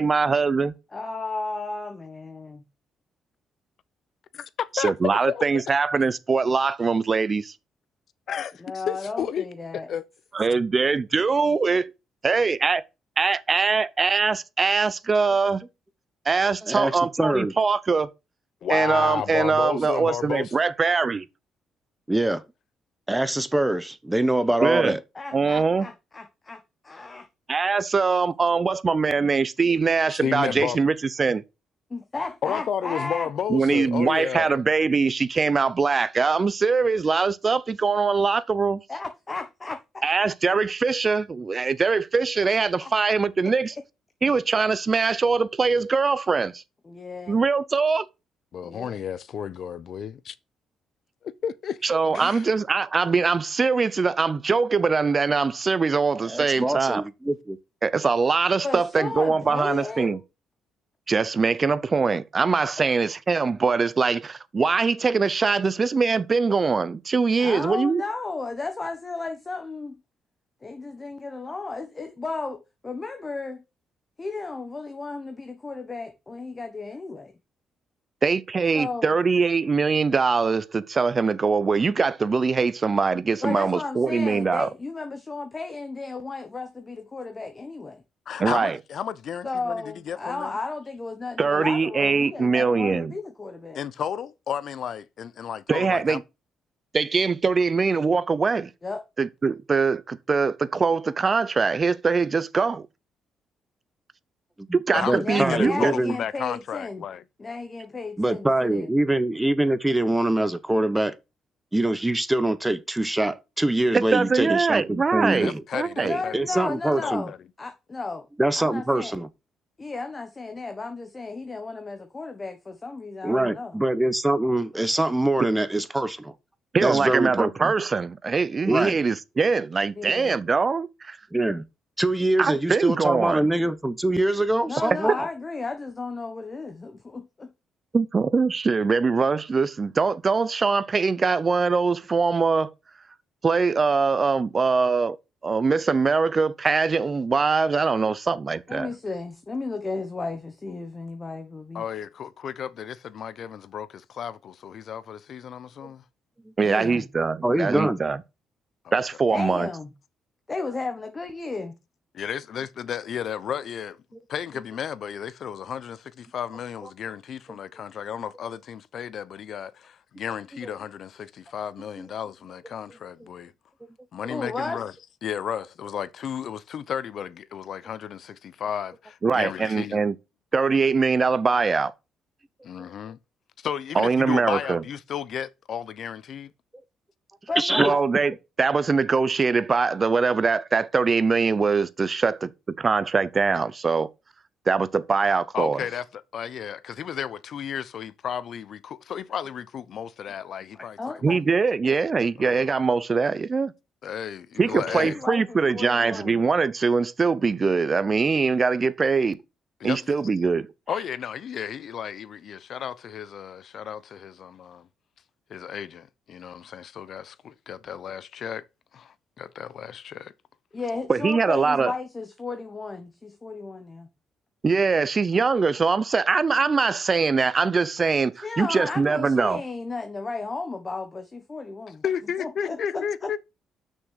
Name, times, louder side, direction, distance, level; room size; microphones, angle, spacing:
voice 1, 0.0-0.7 4.7-7.5 10.3-11.9 12.2-12.8 13.2-15.6 16.3-18.1 18.7-21.2 24.6-24.9 25.3-25.9 27.5-31.4 33.5-38.8 40.0-43.7 44.2-46.6 47.3-48.1 51.8-57.0 57.8-60.2 61.1-68.0 78.2-84.7 88.4-88.8 91.4-93.1 95.7-96.2 96.9-98.7 99.2-102.9 104.7-105.9 113.9-116.2 126.7-131.2 132.4-133.4 137.9-142.7 143.4-145.1 145.4-148.9 156.6-158.2 158.9-159.7 179.2-180.2 180.5-181.9 183.9-184.8 187.7-192.3 192.8-194.1 194.7-195.8 201.2-203.7 204.6-209.4 209.8-210.7 221.1-221.9 224.6-229.6, right 4 dB, 35° right, 0.7 m, -22 dB
voice 2, 0.9-2.6 8.6-9.9 25.1-27.3 31.9-33.3 38.9-40.0 42.8-42.9 46.8-47.4 48.6-49.0 52.1-52.3 58.6-60.2 67.4-70.0 70.6-73.6 74.2-77.3 78.7-79.1 83.4-88.0 89.4-93.8 98.8-99.0 105.2-107.0 107.4-108.9 116.0-117.3 117.6-118.3 118.6-119.1 119.8-123.8 130.0-130.4 134.7-137.5 148.7-151.8 156.6-157.1 159.3-159.9 160.5-161.8 174.3-174.8 187.5-188.0 200.7-201.4 201.8-202.0 204.9-206.4 220.7-224.1 228.4-232.0 232.4-233.3, left 3 dB, 25° left, 1.2 m, -34 dB
voice 3, 4.3-5.4 8.3-9.5 9.9-10.0 18.6-20.5 30.1-30.8 32.4-34.5 48.5-50.3 51.2-51.8 52.1-52.5 83.5-83.6 88.3-90.5 93.7-96.2 104.9-107.2 115.3-116.7 117.0-117.4 151.7-156.0 158.8-159.0 162.1-164.0 164.3-173.5 174.1-174.9 175.2-180.1 182.6-183.2 183.6-186.5 195.5-201.0 201.2-201.4 202.4-202.7 204.0-205.2 209.8-210.1 210.9-214.8 215.5-218.6 218.9-220.3 232.0-233.4, left 8 dB, 60° left, 0.8 m, -32 dB
voice 4, 16.6-16.9 17.2-17.5 22.1-22.4 23.1-25.0 56.2-57.6 104.6-106.2 108.2-111.1 111.7-115.6 116.3-117.3 118.4-119.3 123.2-126.3 126.8-127.7 128.6-129.0 131.3-131.6 132.0-135.3 157.4-158.0 170.6-170.7 182.8-182.9 187.6-187.9, right 1 dB, 10° right, 1.0 m, -24 dB
6.4 x 6.2 x 6.4 m
cardioid pair, 90°, 0 cm